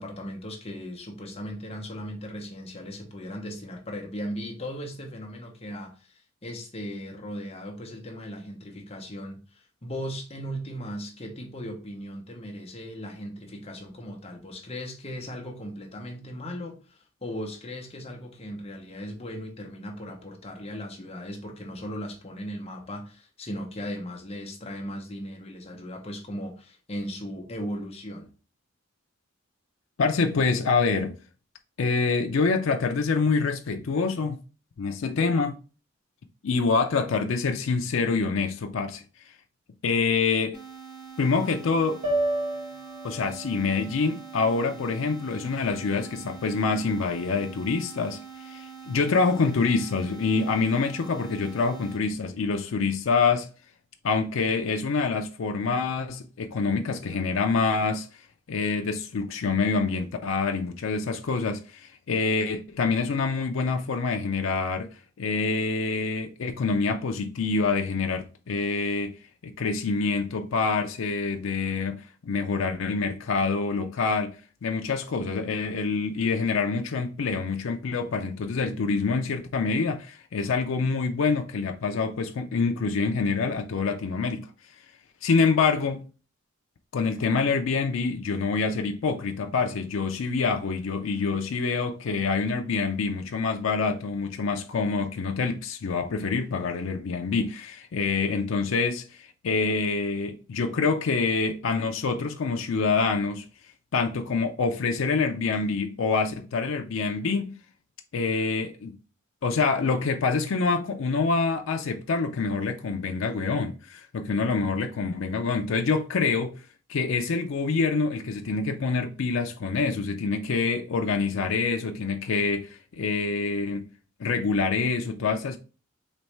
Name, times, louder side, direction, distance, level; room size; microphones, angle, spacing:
voice 1, 0.0-28.3, equal, 30° left, 0.9 m, -37 dB
voice 2, 30.0-31.2 31.8-34.4 34.8-35.6 36.4-39.0 39.8-40.6 41.2-42.0 43.0-48.2 48.5-53.5 54.0-58.1 58.5-64.9 65.2-69.2 69.4-74.4 74.6-84.5 85.2-86.0 86.9-103.5 103.9-107.6 108.1-109.0 109.4-116.6 116.9-123.9 124.2-125.6, left 4 dB, 75° left, 0.4 m, -26 dB
sound 1, 40.5-52.0, right 7 dB, 5° left, 1.2 m, -44 dB
sound 2, 42.0-46.3, right 1 dB, 35° right, 1.4 m, -33 dB
4.1 x 3.1 x 3.2 m
head